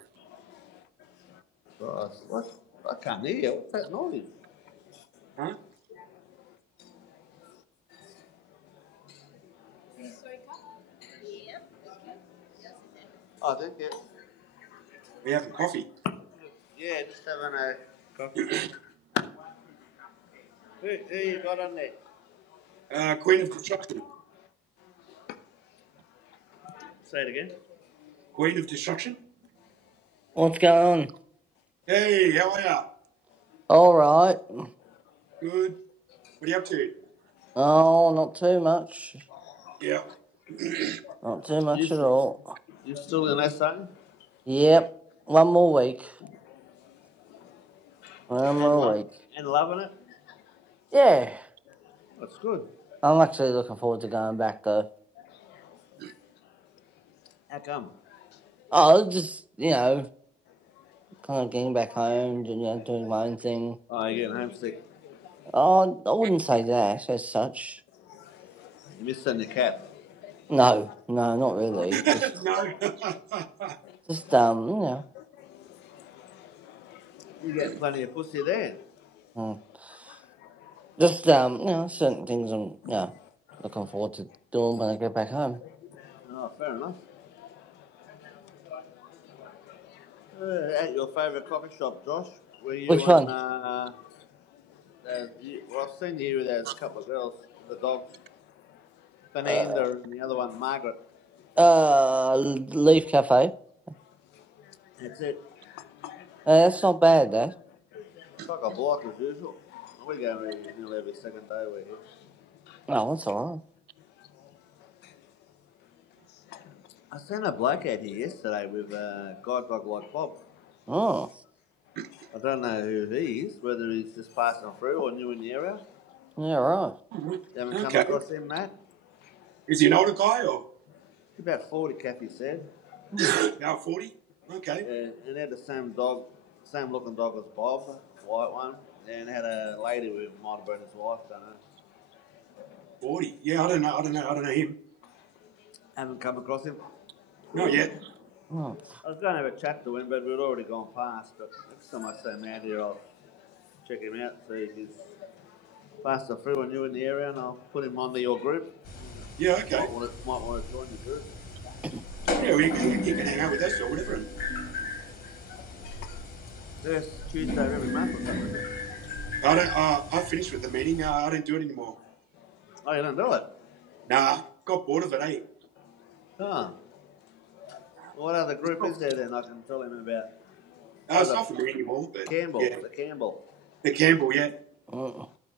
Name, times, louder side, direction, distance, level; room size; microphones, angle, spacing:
voice 1, 0.2-0.8 1.3-5.1 5.9-7.6 7.9-15.7 16.0-18.5 19.1-23.1 24.0-24.5 24.8-25.4 26.2-28.5 30.3-30.4 33.5-33.6 34.8-35.5 36.1-36.8 37.4-37.6 39.3-40.2 40.5-42.1 42.7-44.2 44.7-44.9 46.3-49.0 49.3-50.7 51.7-53.0 55.3-56.7 57.1-58.7 60.8-62.2 62.7-63.0 63.9-65.6 67.9-70.6 71.2-72.2 72.5-72.8 73.1-73.2 73.8-74.4 74.9-81.0 81.9-82.0 82.8-84.0 85.6-101.6 104.0-106.5 107.3-107.4 107.9-112.9 114.2-115.3 116.3-120.7 121.1-121.2 121.9-126.3 127.5-128.7 129.0-129.7 131.0-133.2 134.4-143.2 143.6-143.8 145.1-148.0 148.3-162.3 164.7-169.4 170.8-171.1 172.0-174.1 175.1-175.3 175.8-181.4 181.8-181.9 182.3-183.9 185.0-185.1, left 10 dB, 85° left, 0.7 m, -35 dB
voice 2, 15.2-15.8 18.4-18.7 22.9-24.0 28.3-29.2 31.9-32.8 35.4-35.7 36.4-36.9 39.8-40.0 40.5-41.0 56.0-56.1 71.9-73.8 108.4-108.5 122.0-122.1 127.1-127.4 127.7-128.2 129.7-130.6 133.2-134.1 134.5-134.9 143.0-144.7 147.5-147.9 159.4-159.9 162.4-164.3 169.4-171.9 174.1-174.4 174.7-175.4 178.0-178.1 178.8-178.9 181.1-182.3 182.6-182.7 183.8-184.5, right 11 dB, 70° right, 0.7 m, -26 dB
voice 3, 30.4-31.1 33.7-34.7 37.6-39.1 41.2-42.6 44.5-44.9 45.3-46.1 48.3-49.0 50.9-51.5 53.0-54.9 58.7-60.1 61.3-63.8 65.5-67.8 70.5-72.2 74.1-75.0 79.4-80.0 81.0-83.1 83.7-84.3 84.5-85.6 92.9-93.3 99.4-99.8 101.6-103.5 106.5-107.5 112.9-113.6 120.9-121.3 126.4-127.0 133.1-133.3 148.5-148.8 161.8-162.0 184.9-185.3, right 2 dB, 10° right, 0.4 m, -22 dB
sound 1, 158.8-171.1, left 2 dB, 65° left, 3.8 m, -34 dB
13.5 x 11.0 x 2.4 m
cardioid pair, 110°, 17 cm